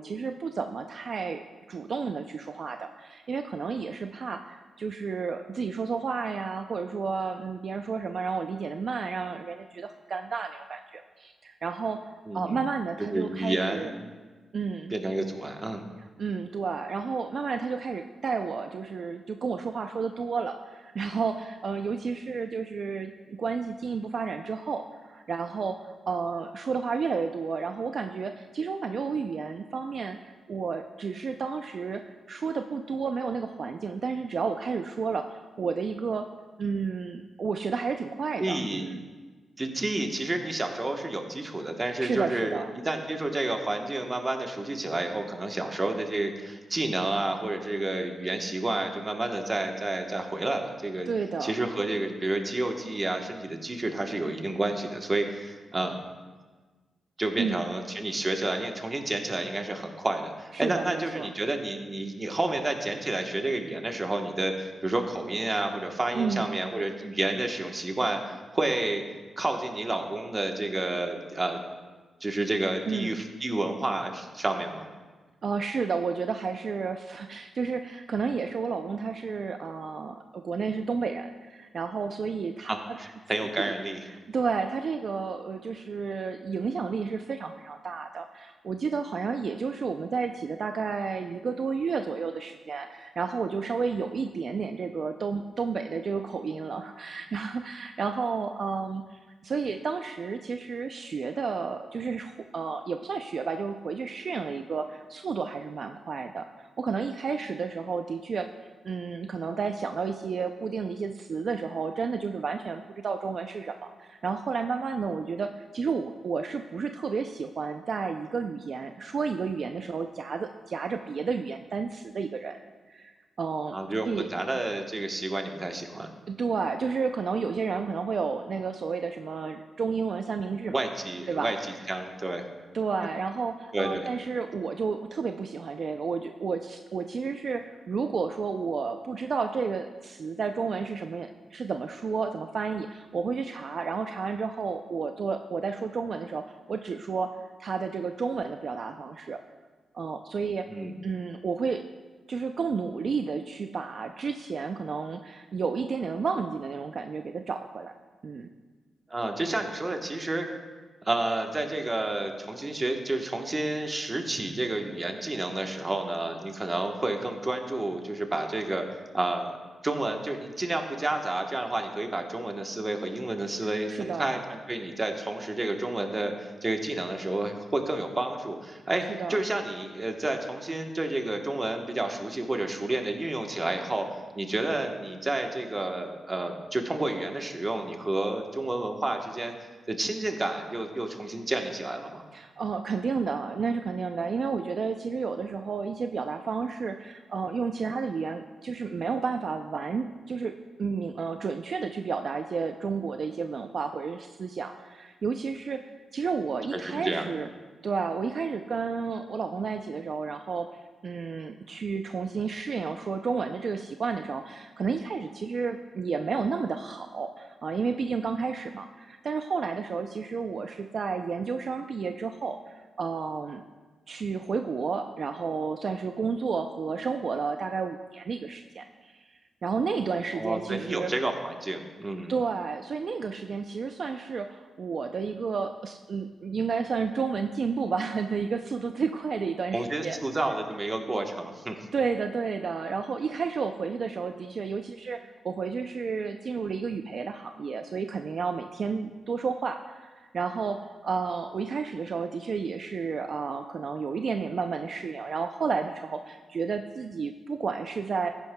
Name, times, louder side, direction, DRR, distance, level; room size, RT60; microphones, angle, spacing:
voice 1, 0.0-1.4 1.7-13.9 14.5-14.9 16.2-32.0 32.3-36.3 36.6-39.0 41.8-42.7 51.1-51.5 57.4-57.6 60.5-61.3 66.1-66.6 72.9-73.2 75.4-83.0 83.6-83.7 84.1-108.5 108.8-122.6 122.9-123.8 124.0-124.3 126.3-130.8 131.3-131.7 132.7-147.3 147.6-149.4 149.9-150.7 151.0-151.9 152.3-157.9 158.2-158.5 173.9-174.3 179.1-179.4 192.3-207.5 207.8-210.7 211.0-223.6 224.1-229.2 229.6-231.1 232.3-240.2 241.9-258.3, right 5 dB, 55° right, 6 dB, 0.4 m, -31 dB
voice 2, 12.3-12.6 13.1-14.1 14.9-15.8 38.4-38.9 39.6-42.6 42.8-51.1 51.4-56.1 57.2-69.0 69.4-71.6 72.2-74.9 82.7-84.1 123.7-126.1 130.7-132.4 133.7-134.1 150.7-150.9 159.1-160.5 161.0-168.8 169.1-169.5 169.8-179.0 179.3-184.1 184.3-189.5 189.9-192.2 206.7-207.3 230.3-232.3 239.7-241.8, right 2 dB, 25° right, 4 dB, 1.0 m, -30 dB
14.5 x 10.5 x 2.2 m, 1.4 s
cardioid pair, 105°, 0 cm